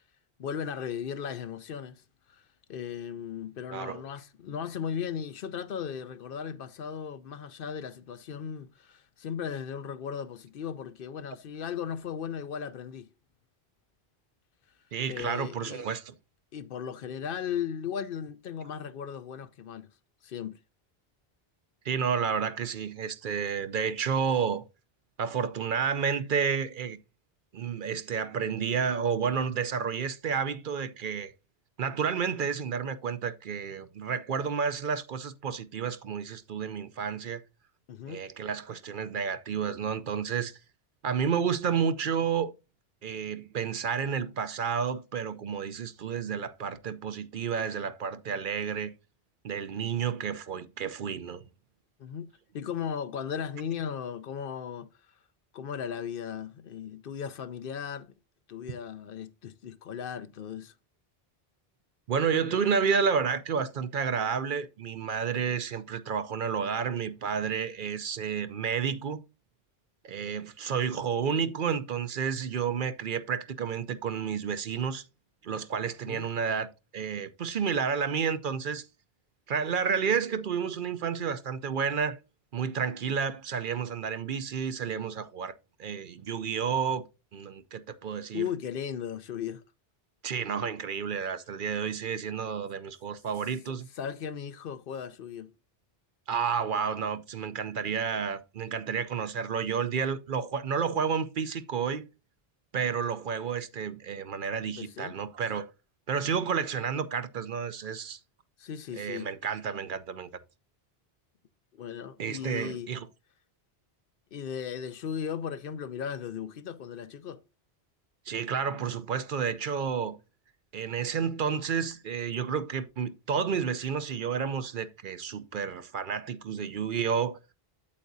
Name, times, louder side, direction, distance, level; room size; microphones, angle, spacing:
voice 1, 0.4-2.0 2.3-2.4 2.7-13.1 15.1-15.9 16.5-19.9 20.2-20.6 37.9-38.2 52.0-52.3 52.5-54.9 55.5-58.1 58.5-60.7 76.0-76.3 88.3-89.6 93.9-95.5 104.6-105.1 108.6-109.3 111.7-112.9 114.3-117.4, left 8 dB, 65° left, 0.8 m, -36 dB
voice 2, 3.7-4.0 14.9-16.1 21.8-24.6 25.2-27.0 27.5-31.3 31.8-37.4 38.1-40.5 41.0-42.5 43.0-48.9 49.4-51.4 62.1-69.2 70.0-75.0 75.4-78.8 79.5-82.2 82.5-85.5 85.8-87.0 87.3-88.5 90.2-93.9 96.3-102.0 102.7-105.7 106.1-108.2 108.9-110.3 112.2-113.1 118.3-120.2 120.7-127.4, right 6 dB, 60° right, 0.8 m, -30 dB
8.5 x 8.2 x 2.6 m
omnidirectional pair, 1.0 m